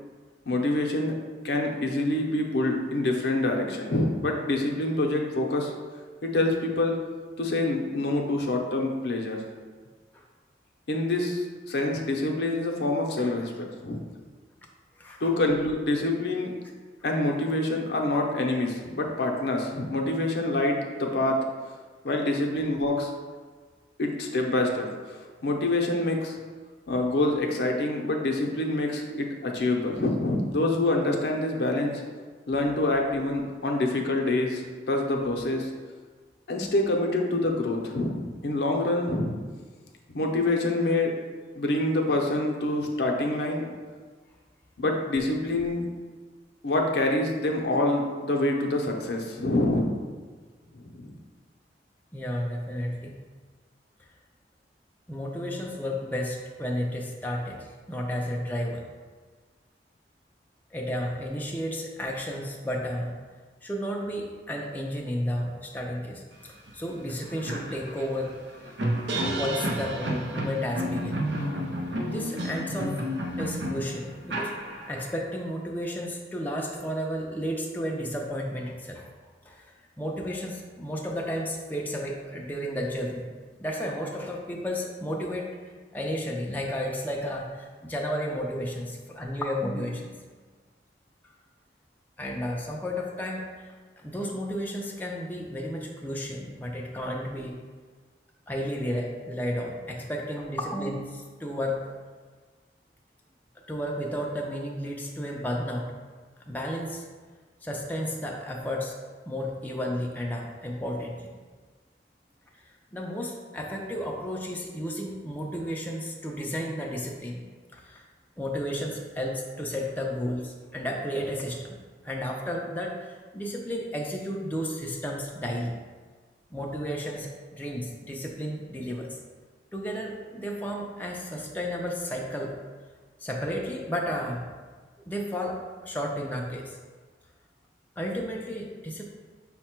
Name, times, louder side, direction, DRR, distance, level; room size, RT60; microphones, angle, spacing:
voice 1, 0.5-1.1 1.4-5.7 6.2-7.0 7.4-9.4 10.9-14.0 15.2-16.5 17.0-21.4 22.0-23.1 24.0-24.9 25.4-26.3 26.9-31.9 32.5-34.6 34.9-35.7 36.5-39.4 40.1-41.1 41.6-43.6 44.8-45.9 46.6-49.9 50.9-51.1, left 2 dB, 65° left, 1 dB, 0.6 m, -26 dB
voice 2, 15.0-15.3 22.1-22.2 52.1-53.2 55.1-58.9 60.7-63.2 63.6-66.2 66.7-68.3 68.6-68.7 69.4-71.2 72.0-72.9 73.4-74.5 74.9-79.1 79.5-79.6 80.0-83.3 83.6-85.5 85.9-90.2 92.2-93.7 94.0-97.6 98.5-101.9 103.7-105.9 106.5-107.0 107.6-109.0 109.3-111.3 112.9-117.4 117.7-118.0 118.4-121.8 122.0-125.7 126.5-129.2 129.7-132.5 133.2-134.5 135.1-136.8 138.0-139.0, equal, 10° left, -2 dB, 0.4 m, -32 dB
sound 1, 66.7-66.8 67.1-75.2, equal, 90° right, 0.7 m, -31 dB
5.6 x 2.2 x 4.3 m, 1.5 s
head